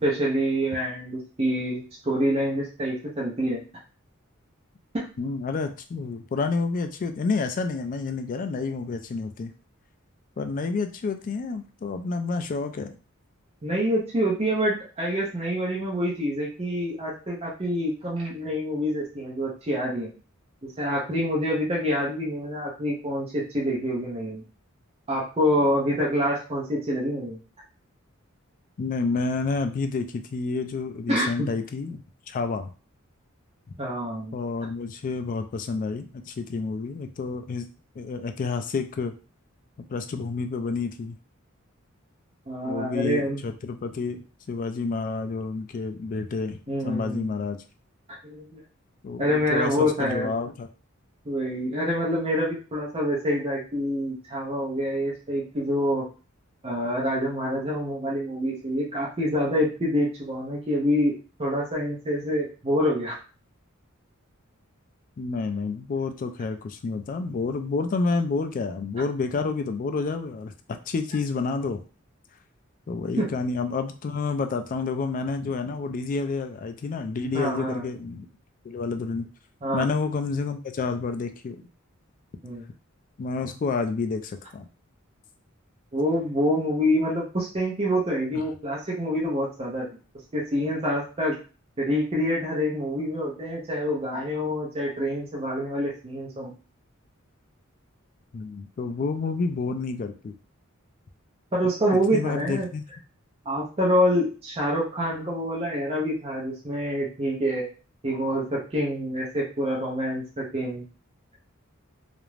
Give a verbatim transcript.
Specially and उसकी story line जिस type से चलती है। हम्म, अरे अच्छी पुरानी मूवी अच्छी होती है, नहीं ऐसा नहीं है, मैं ये नहीं कह रहा नई मूवी अच्छी नहीं होती, पर नई भी अच्छी होती है, अब तो अपना अपना शौक है। नई अच्छी होती है बट आई गेस नई वाली में वही चीज है कि आजकल काफी कम नई मूवीज ऐसी हैं जो अच्छी आ रही है। जैसे आखिरी मुझे अभी तक याद भी नहीं है ना, आखिरी कौन सी अच्छी देखी होगी नहीं। आपको अभी तक लास्ट कौन सी अच्छी लगी नहीं? नहीं, मैंने अभी देखी थी ये जो रिसेंट आई थी, छावा, हाँ। और मुझे बहुत पसंद आई, अच्छी थी मूवी। एक तो इस- ऐतिहासिक पृष्ठभूमि पे बनी थी, वो हाँ, भी अरे छत्रपति शिवाजी महाराज और उनके बेटे संभाजी हम्म, महाराज, अरे तो मेरा थोड़ा सा वो था उसका यार। जुड़ाव था। वही, अरे मतलब मेरा भी थोड़ा सा वैसा ही था कि छावा हो गया ये इस टाइप की जो अ, राजा महाराजा वो वाली मूवीज है, ये काफी ज्यादा इतनी देख चुका हूं ना कि अभी थोड़ा सा इनसे से बोर हो गया। नहीं नहीं, बोर तो खैर कुछ नहीं होता, बोर बोर तो मैं बोर क्या है, बोर बेकार होगी तो बोर हो जाओ यार, अच्छी चीज बना दो। तो वही कहानी, अब अब तो मैं बताता हूँ, देखो मैंने जो है ना वो डी जी एल जे आई थी ना, डी डी हाँ एल जे करके, हाँ दिल वाले दुल्हन, मैंने हाँ। वो कम से कम पचास बार देखी हो, हम्म। मैं उसको आज भी देख सकता हूँ। वो वो मूवी मतलब उस टाइम की वो तो है कि वो क्लासिक मूवी तो बहुत ज्यादा थी, उसके सीन्स आज तक रिक्रिएट हर एक मूवी में होते हैं, चाहे वो गाने हो चाहे ट्रेन से भागने वाले सीन्स हो। हम्म, तो वो मूवी बोर नहीं करती, पर उसका वो भी कितनी था बार ना, देखने। आफ्टर ऑल शाहरुख खान का वो वाला एरा भी था जिसमें ठीक है ही वाज द किंग, ऐसे पूरा रोमांस का किंग।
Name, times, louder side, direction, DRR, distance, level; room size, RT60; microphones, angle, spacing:
voice 1, 0.0-3.6 4.9-5.0 13.6-20.1 20.6-24.4 25.1-27.4 31.1-31.5 33.8-34.4 42.5-43.4 46.7-47.3 48.2-48.6 49.2-50.3 51.3-56.1 56.6-61.1 61.4-63.2 73.2-73.3 77.3-77.9 79.6-79.9 82.4-82.6 85.9-89.9 90.3-91.4 91.8-96.5 101.5-102.7 103.4-107.7 108.0-110.8, equal, 30° right, -5 dB, 0.6 m, -26 dB
voice 2, 5.2-9.5 10.4-13.0 28.8-32.7 34.3-37.7 38.0-39.1 39.9-41.2 42.6-46.6 46.8-47.6 49.0-50.7 65.2-71.8 72.9-78.3 78.6-79.3 79.7-81.6 83.2-84.6 98.3-100.4 102.1-102.8, left 4 dB, 40° left, 7 dB, 0.3 m, -29 dB
2.4 x 2.1 x 3.1 m, 0.35 s
head